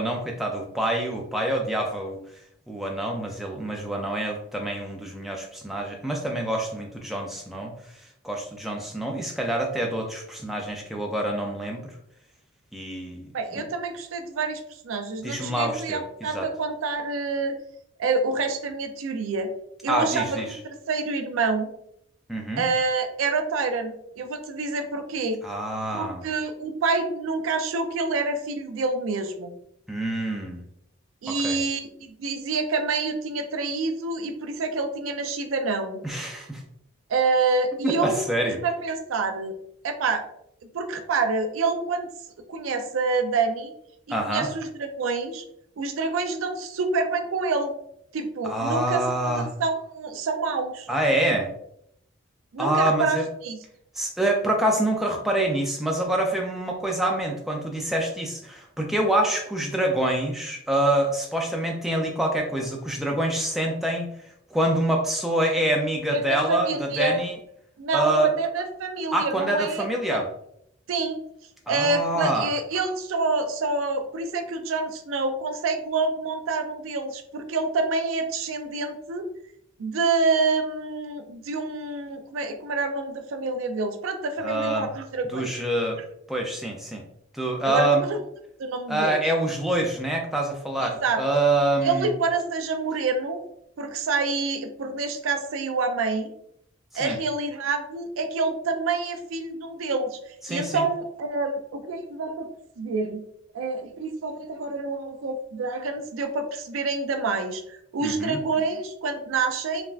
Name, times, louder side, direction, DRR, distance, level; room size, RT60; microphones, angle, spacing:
voice 1, 0.0-2.2 2.7-7.7 8.2-11.9 12.7-13.6 15.2-16.5 19.9-20.6 22.3-22.6 25.4-26.2 29.9-30.6 31.3-31.6 36.0-36.6 37.8-38.6 44.1-44.5 48.4-49.5 50.9-51.5 52.6-53.3 53.9-64.1 64.5-67.4 67.9-68.3 69.1-70.3 71.7-72.5 84.4-84.9 85.3-86.0 86.3-87.0 87.3-88.0 88.9-92.1 96.9-97.2 100.4-100.8 108.0-108.4, right 1 dB, ahead, 0 dB, 0.3 m, -26 dB
voice 2, 13.3-17.5 18.0-19.5 19.8-20.6 20.9-21.7 22.6-25.4 25.9-29.5 31.2-36.0 37.1-38.2 38.6-39.5 39.8-40.2 40.7-42.1 42.5-43.7 44.1-45.4 45.8-47.7 48.1-50.9 52.5-53.6 66.1-67.2 67.8-70.2 70.9-71.2 71.7-79.2 79.8-85.5 87.6-88.2 88.6-89.2 90.8-91.2 91.8-93.4 93.8-96.3 96.9-100.2 100.5-102.5 102.8-103.2 103.5-109.9, right 3 dB, 80° right, 6 dB, 0.4 m, -27 dB
3.3 x 2.1 x 2.4 m, 0.73 s
head